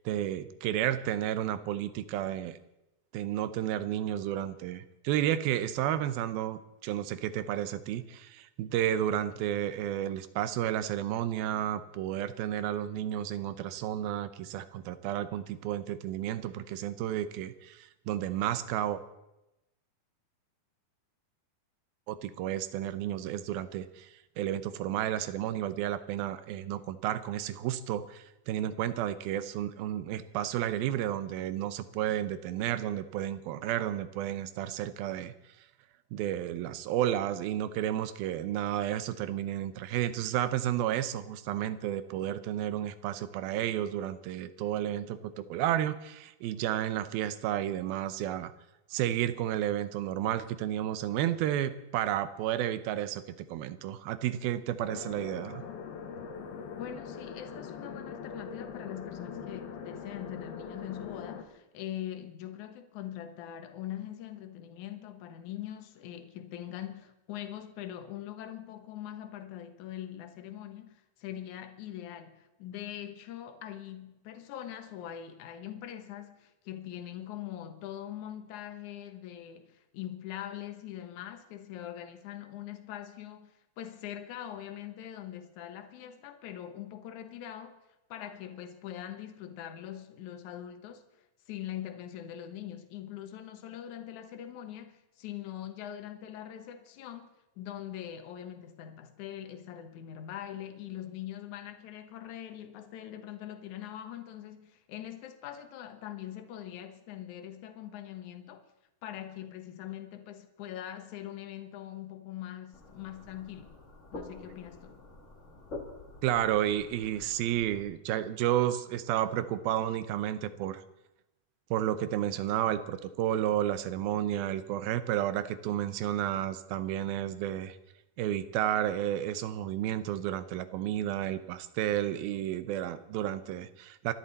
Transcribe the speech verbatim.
de querer tener una política de, de no tener niños durante, yo diría que estaba pensando, yo no sé qué te parece a ti, de durante eh, el espacio de la ceremonia poder tener a los niños en otra zona, quizás contratar algún tipo de entretenimiento, porque siento de que donde más caos caótico es tener niños, es durante el evento formal de la ceremonia, y valdría la pena eh, no contar con ese justo, teniendo en cuenta de que es un, un espacio al aire libre donde no se pueden detener, donde pueden correr, donde pueden estar cerca de, de las olas, y no queremos que nada de esto termine en tragedia. Entonces estaba pensando eso justamente, de poder tener un espacio para ellos durante todo el evento protocolario, y ya en la fiesta y demás ya seguir con el evento normal que teníamos en mente para poder evitar eso que te comento. ¿A ti qué te parece la idea? Bueno, sí, esta es una buena alternativa para las personas que desean tener niños en su boda. Eh, yo creo que contratar una agencia de entretenimiento para niños eh, que tengan juegos, pero un lugar un poco más apartadito de la ceremonia sería ideal. De hecho, hay personas o hay, hay empresas que tienen como todo un montaje de inflables y demás que se organizan un espacio pues cerca obviamente de donde está la fiesta, pero un poco retirado para que pues puedan disfrutar los, los adultos sin la intervención de los niños, incluso no solo durante la ceremonia, sino ya durante la recepción, donde obviamente está el pastel, está el primer baile y los niños van a querer correr y el pastel de pronto lo tiran abajo, entonces en este espacio to- también se podría extender este acompañamiento para que precisamente pues pueda ser un evento un poco más, más tranquilo. No sé qué opinas tú. Claro, y, y sí, ya, yo estaba preocupado únicamente por por lo que te mencionaba, el protocolo, la ceremonia, el correr, pero ahora que tú mencionas también es de evitar eh, esos movimientos durante la comida, el pastel y de la- durante la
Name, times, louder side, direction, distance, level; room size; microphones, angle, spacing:
voice 1, 0.1-2.6 3.1-19.0 22.1-24.1 24.4-35.3 36.1-48.5 48.9-55.6 116.2-120.8 121.7-127.8 128.2-134.1, right 12 dB, 85° right, 2.7 m, -32 dB
sound 1, 54.8-61.4, left 6 dB, 90° left, 3.3 m, -42 dB
voice 2, 56.7-87.8 88.1-108.7 109.0-113.8 114.1-115.0, left 11 dB, 65° left, 2.4 m, -42 dB
sound 2, 112.7-117.8, left 2 dB, 25° left, 2.0 m, -47 dB
27.0 x 12.0 x 4.2 m
omnidirectional pair, 4.2 m